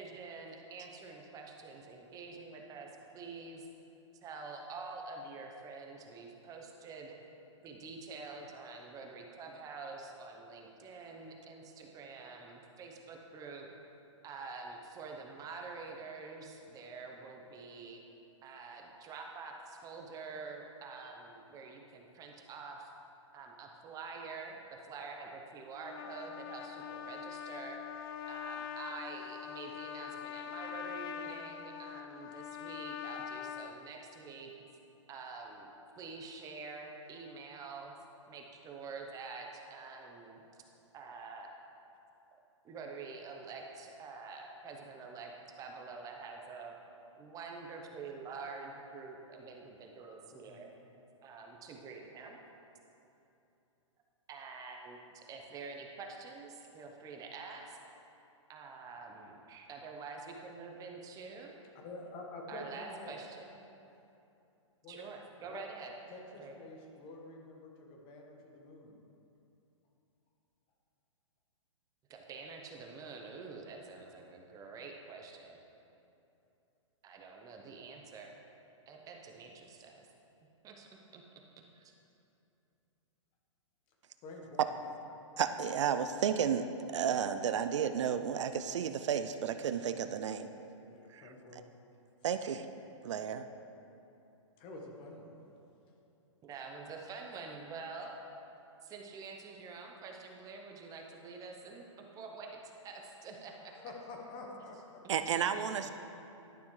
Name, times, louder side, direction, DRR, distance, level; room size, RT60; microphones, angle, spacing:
voice 1, 0.0-3.7 4.2-7.2 7.6-13.7 14.2-18.0 18.4-22.9 23.3-27.8 28.3-34.5 35.1-35.7 36.0-37.9 38.3-40.5 40.9-41.5 42.6-45.3 45.6-46.8 47.2-50.7 51.2-52.4 54.3-57.8 58.5-61.6 62.5-63.5 64.9-65.9 66.4-66.6 72.1-75.6 77.0-78.3 78.9-80.1 80.6-81.2 81.6-81.9 96.4-98.1 98.8-101.9 102.1-103.7 105.0-105.9, right 4 dB, 20° right, 2 dB, 0.8 m, -47 dB
Trumpet, 25.7-33.7, left 9 dB, 50° left, 0.5 m, -43 dB
voice 2, 61.7-63.2 64.8-65.0 65.5-65.6 66.1-69.0 84.2-84.8 90.8-91.7 94.6-95.3 95.9-96.0 103.7-105.0, left 2 dB, 30° left, 1 dB, 1.2 m, -48 dB
voice 3, 85.4-90.5 91.1-91.6 92.2-92.7 93.0-93.5 105.1-105.9, right 8 dB, 65° right, 10 dB, 0.4 m, -33 dB
11.5 x 6.9 x 3.2 m, 2.9 s
hypercardioid pair, 125°, 16 cm